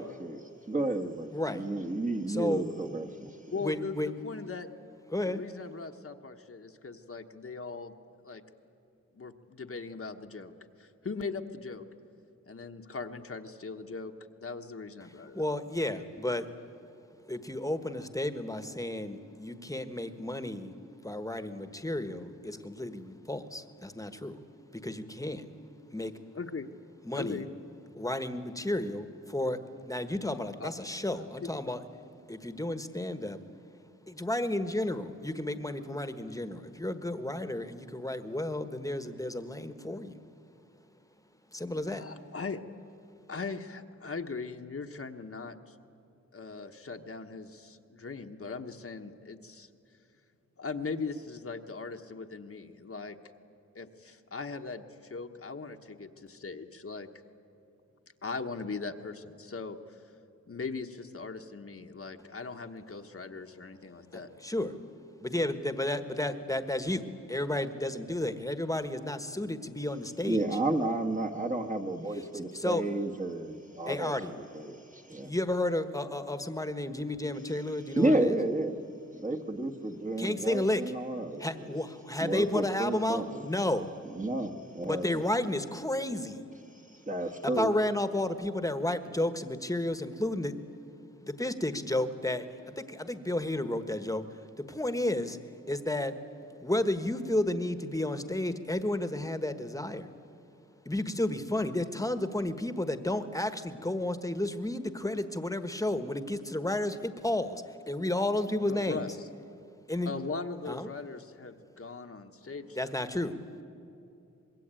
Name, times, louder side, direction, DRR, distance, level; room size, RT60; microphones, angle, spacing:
voice 1, 0.0-3.3 70.2-75.3 78.0-78.8 79.1-81.7 82.2-83.4 84.1-85.2 87.1-87.7, right 2 dB, 25° right, 3 dB, 1.5 m, -32 dB
voice 2, 1.3-1.6 2.3-2.9 3.6-4.1 5.1-5.4 15.3-16.5 17.3-20.7 21.0-24.4 24.7-25.5 25.9-26.2 27.0-27.4 27.9-31.8 32.3-33.4 34.1-40.2 41.5-42.0 64.1-64.7 65.2-70.5 72.1-72.2 72.5-72.8 73.9-74.4 75.1-78.4 80.2-80.8 81.4-83.9 84.8-86.4 87.4-90.6 91.2-94.2 94.6-95.4 95.7-96.2 96.6-100.1 100.8-109.1 109.9-110.1 110.7-110.9 112.8-113.4, left 1 dB, 10° left, 9 dB, 1.3 m, -32 dB
voice 3, 3.5-4.7 5.2-7.9 8.2-8.4 9.1-10.5 10.8-11.8 12.5-14.1 14.4-15.4 26.3-26.7 27.1-27.5 30.6-30.7 31.1-31.2 41.8-42.6 43.3-45.8 46.3-49.7 50.6-53.2 53.7-57.1 58.2-60.0 60.5-64.3 108.7-109.3 110.0-113.0, left 4 dB, 50° left, 5 dB, 1.2 m, -39 dB
25.0 x 22.0 x 9.0 m, 2.7 s
wide cardioid pair, 115°, 29 cm